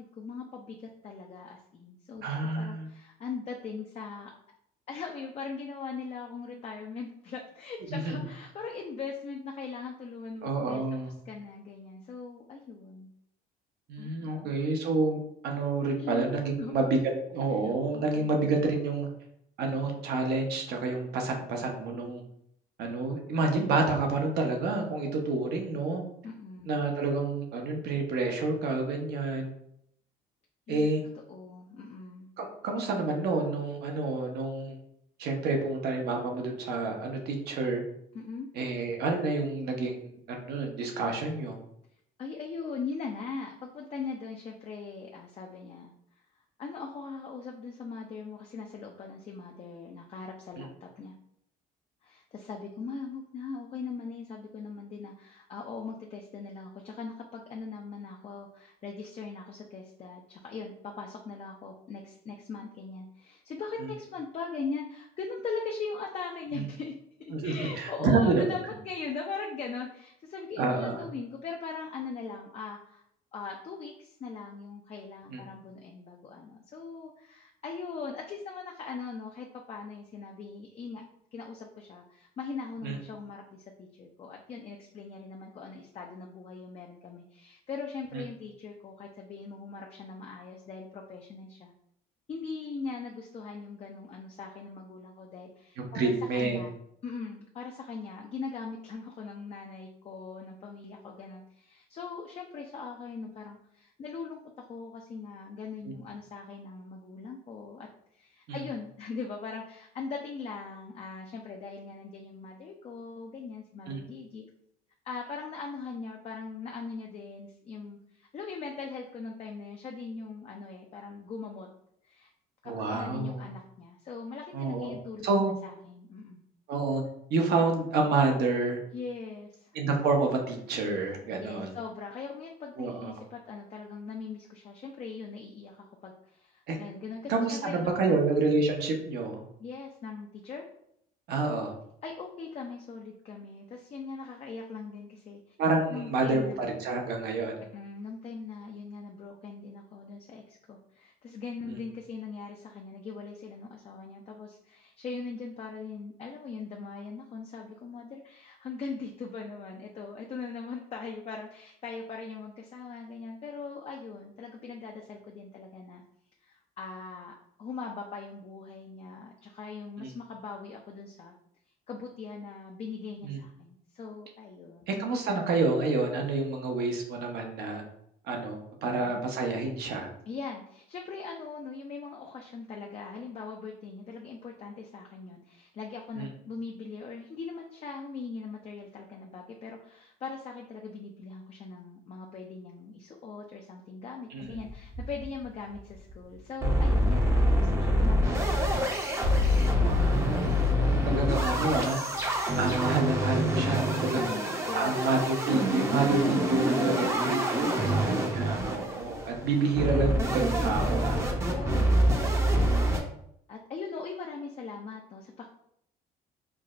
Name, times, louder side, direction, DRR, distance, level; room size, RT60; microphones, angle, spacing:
voice 1, 0.0-4.3 4.9-10.8 11.2-13.1 14.0-14.6 16.0-16.3 16.6-16.7 17.6-18.7 26.2-26.8 30.7-30.9 31.3-32.3 38.1-38.5 42.2-45.9 46.3-51.1 52.0-67.0 67.4-73.0 73.3-81.0 81.3-91.7 92.3-96.7 97.0-114.5 115.0-121.7 122.0-122.3 122.6-125.3 125.6-126.4 128.9-129.7 131.3-138.2 139.6-140.7 142.0-145.6 145.9-146.7 147.7-166.0 166.4-167.3 167.6-171.3 171.9-174.9 178.8-179.3 180.3-199.0 200.7-201.1 203.9-205.2 206.7-207.3 211.5-212.3 213.5-215.5, left 5 dB, 35° left, 1 dB, 0.4 m, -40 dB
voice 2, 2.2-2.9 7.9-8.2 10.4-11.1 13.9-17.0 17.3-19.1 19.6-22.2 22.8-26.0 26.7-29.5 30.7-31.0 32.4-34.8 35.2-37.8 38.6-40.0 40.3-41.6 50.6-50.7 63.8-63.9 66.5-66.6 67.3-68.5 70.6-71.0 75.3-75.4 82.8-83.0 88.1-88.2 95.8-96.6 105.8-105.9 108.5-108.6 113.9-114.0 122.6-123.4 124.5-125.0 125.2-125.5 126.7-127.0 127.3-128.8 129.7-131.7 132.8-133.1 136.7-136.8 137.3-139.4 141.3-141.7 145.6-147.6 151.7-151.8 170.0-170.1 173.2-173.4 174.9-177.8 178.3-180.1 186.2-186.3 194.3-194.6 199.8-202.0 202.6-204.2 204.7-211.2, right 3 dB, 75° right, 2 dB, 0.8 m, -29 dB
sound 1, 194.5-195.4 195.7-195.8 196.1-196.2 196.6-213.0, equal, 15° right, 0.5 m, -26 dB
4.6 x 2.0 x 2.4 m, 0.72 s
cardioid pair, 110°, 17 cm